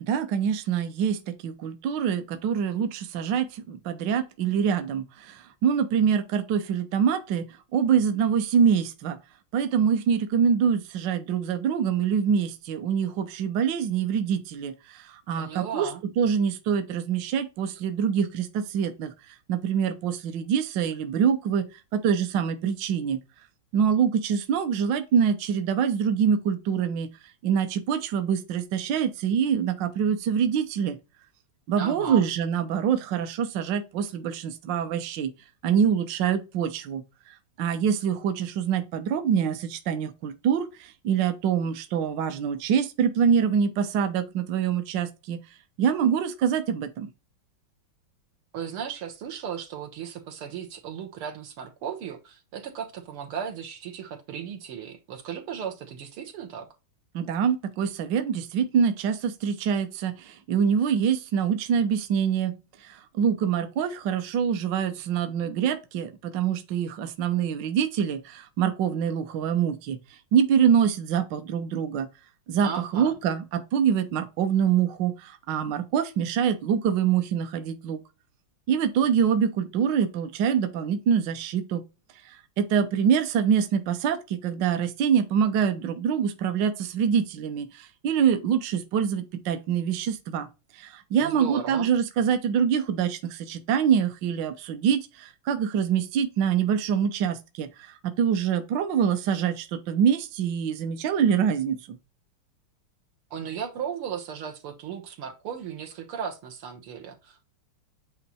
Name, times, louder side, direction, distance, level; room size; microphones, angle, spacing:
voice 1, 0.0-9.2 9.5-15.9 16.2-19.1 19.5-23.2 23.7-27.1 27.4-31.0 31.7-35.3 35.6-45.4 45.8-47.1 57.1-70.0 70.3-72.1 72.5-78.0 78.7-81.8 82.3-90.5 90.7-102.0, right 7 dB, 65° right, 1.4 m, -25 dB
voice 2, 15.4-16.0 31.8-32.3 48.5-56.7 72.6-73.1 91.2-91.9 103.3-107.5, right 8 dB, 90° right, 2.2 m, -36 dB
9.0 x 3.1 x 4.1 m
omnidirectional pair, 2.3 m